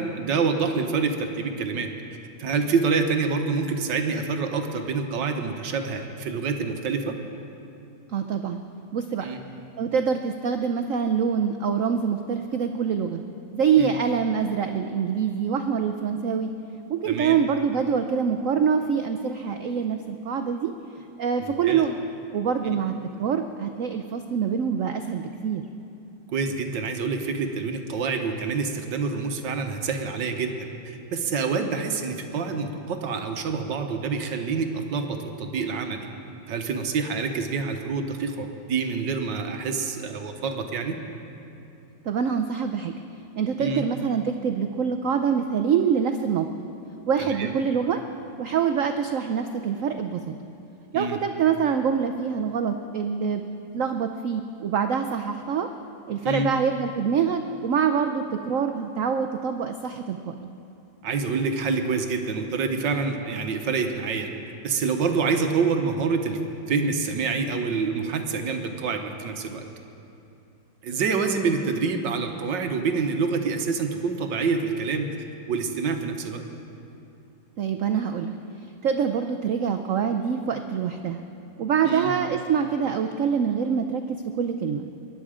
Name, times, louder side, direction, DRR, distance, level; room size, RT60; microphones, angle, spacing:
voice 1, 0.0-1.9 2.4-7.2 9.2-9.4 13.8-13.9 17.0-17.4 21.4-21.8 22.7-22.8 26.3-36.1 36.5-40.9 43.6-43.8 47.2-47.5 50.9-51.2 56.2-56.5 61.0-64.3 64.6-66.4 66.7-69.6 70.8-75.1 75.5-76.5 81.8-82.1, right 4 dB, 70° right, 5 dB, 1.7 m, -27 dB
voice 2, 8.1-8.6 8.9-9.3 9.8-13.2 13.5-16.5 16.9-20.7 21.2-22.0 22.3-22.9 23.2-25.7 42.0-42.9 43.4-46.5 47.1-48.0 48.4-50.3 50.9-53.4 53.7-55.7 56.1-60.5 77.6-78.3 78.8-81.2 81.6-84.9, right 7 dB, 85° right, 7 dB, 0.7 m, -25 dB
23.0 x 10.5 x 5.0 m, 2.7 s
omnidirectional pair, 2.1 m